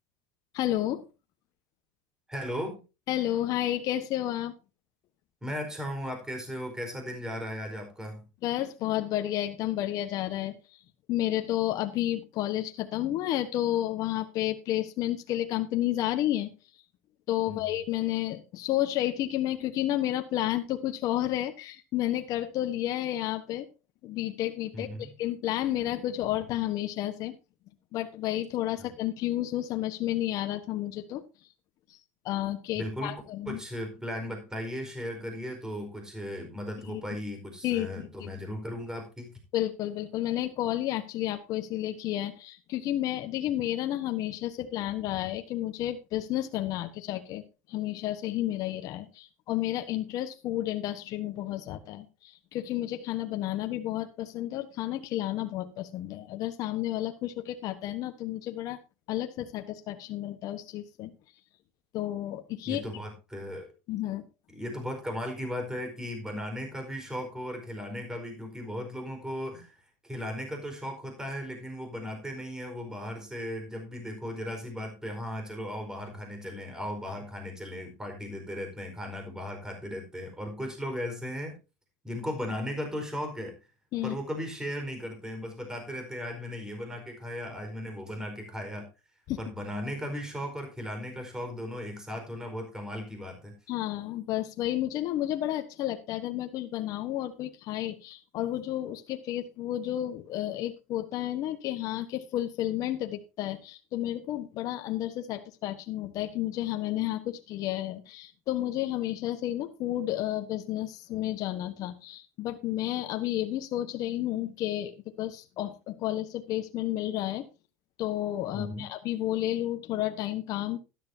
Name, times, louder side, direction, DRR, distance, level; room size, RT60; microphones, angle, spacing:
voice 1, 0.5-1.0 3.1-4.5 8.4-10.6 11.1-16.5 17.3-23.7 24.0-27.4 27.9-31.2 31.9-32.0 32.2-33.6 36.9-37.0 37.6-37.9 38.2-38.3 39.5-47.4 47.7-58.8 59.1-61.1 61.9-62.9 63.9-64.3 83.9-84.2 89.3-89.4 93.7-117.5 118.0-120.8, left 13 dB, 50° left, 7 dB, 1.3 m, -31 dB
voice 2, 2.3-2.8 5.4-8.2 17.5-17.7 24.7-25.1 28.8-28.9 32.7-33.2 33.5-39.3 62.7-63.7 64.5-69.8 70.0-81.5 82.0-83.5 84.0-88.9 89.4-93.5 118.5-118.8, equal, 10° right, 4 dB, 4.6 m, -36 dB
12.5 x 11.5 x 2.8 m, 0.29 s
supercardioid pair, 115°, 8 cm